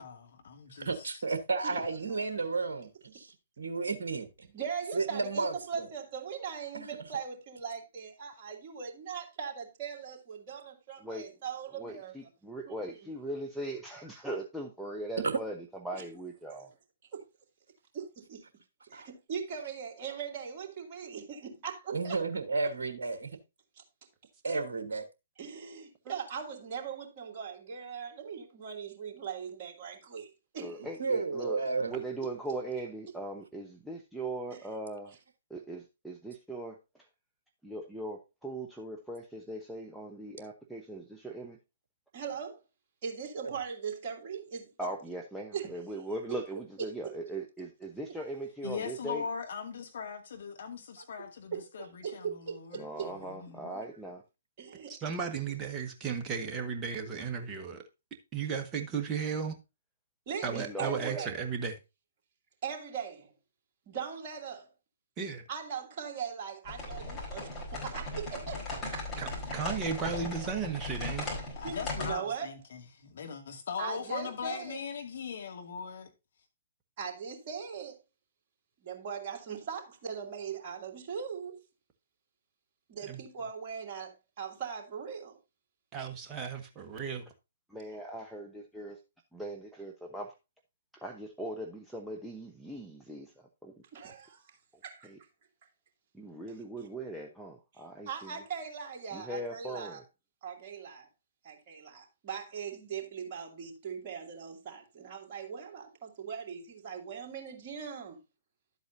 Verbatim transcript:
Oh, I'm just. You in the room. You in it. Jerry, you trying to eat the placenta. We not even finna play with you like that. Uh-uh. You would not try to tell us what Donald Trump wait, had told wait, America. She, re, wait, she really said too, for real. That's funny. Somebody ain't with y'all. You come in here every day. What you mean? Every day. Every day. Yeah, I was never with them going, girl, let me run these replays back right quick. Uh, hey, hey, look, what they do in court, Andy, um, is this your uh is is this your your your pull to refresh, as they say on the application? Is this your image? Hello? Is this a part of Discovery? Is oh yes, ma'am. we, we look, we just yeah. Is, is is this your image here yes, on this Lord, date? I'm subscribed to the I'm subscribed to the Discovery Channel, Lord. Uh huh. All right now. Somebody need to ask Kim K every day as an interviewer. You got fake coochie hell? Listen, I would, I would ask her every day. Every day. Don't let up. Yeah. I know Kanye like I know. Kanye probably designed the shit, ain't he? That's what you know I was what? thinking. They done stole from the black man again, Lord. I just said that boy got some socks that are made out of shoes that yeah. people are wearing out, outside for real. Outside for real. Man, I heard this girl's man, this girl's I'm, I just ordered me some of these Yeezys. Okay. You really would wear that, huh? I, I, I can't lie, y'all. You have I fun. Lie. I can't lie. I can't lie. My ex definitely bought me three pairs of those socks. And I was like, where am I supposed to wear these? He was like, wear them in the gym.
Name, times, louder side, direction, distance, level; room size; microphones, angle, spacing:
voice 1, 0.0-1.1 48.6-53.8 71.5-76.1, left 6 dB, 55° left, 2.2 m, -40 dB
voice 2, 0.8-4.5 4.9-5.8 6.7-6.9 15.2-15.4 18.9-19.1 21.9-23.4 24.4-25.0 30.8-32.0 43.4-43.5, right 4 dB, 60° right, 1.4 m, -32 dB
voice 3, 4.5-12.1 12.7-12.8 15.9-16.0 16.5-16.6 17.1-17.3 17.9-18.5 18.9-22.2 23.8-23.9 25.4-30.9 31.9-32.0 34.5-34.6 42.1-42.6 43.0-44.7 45.5-46.0 46.9-47.1 51.5-53.1 53.5-53.6 54.6-54.9 60.3-61.3 62.6-63.3 63.9-64.7 65.5-69.6 71.6-72.5 73.8-74.8 77.0-78.0 78.8-81.6 82.9-85.4 93.9-94.5 94.8-95.1 98.1-100.0 100.4-101.1 101.4-108.2, right 7 dB, 35° right, 2.6 m, -40 dB
voice 4, 11.8-15.5 15.8-16.7 30.6-31.6 31.9-35.1 35.5-36.8 37.6-41.6 44.8-49.2 52.8-54.2 60.5-61.3 87.7-89.0 89.3-90.3 91.0-93.3 93.6-93.7 95.0-95.2 96.1-98.3 99.1-100.0, right 1 dB, ahead, 0.9 m, -40 dB
voice 5, 54.9-57.8 58.3-59.6 60.4-61.8 65.2-65.4 69.2-71.3 83.0-83.2 85.9-87.2, right 6 dB, 20° right, 1.5 m, -35 dB
sound 1, 66.7-72.1, left 2 dB, 20° left, 4.2 m, -38 dB
11.5 x 8.0 x 2.7 m
figure-of-eight pair, 125°, 0 cm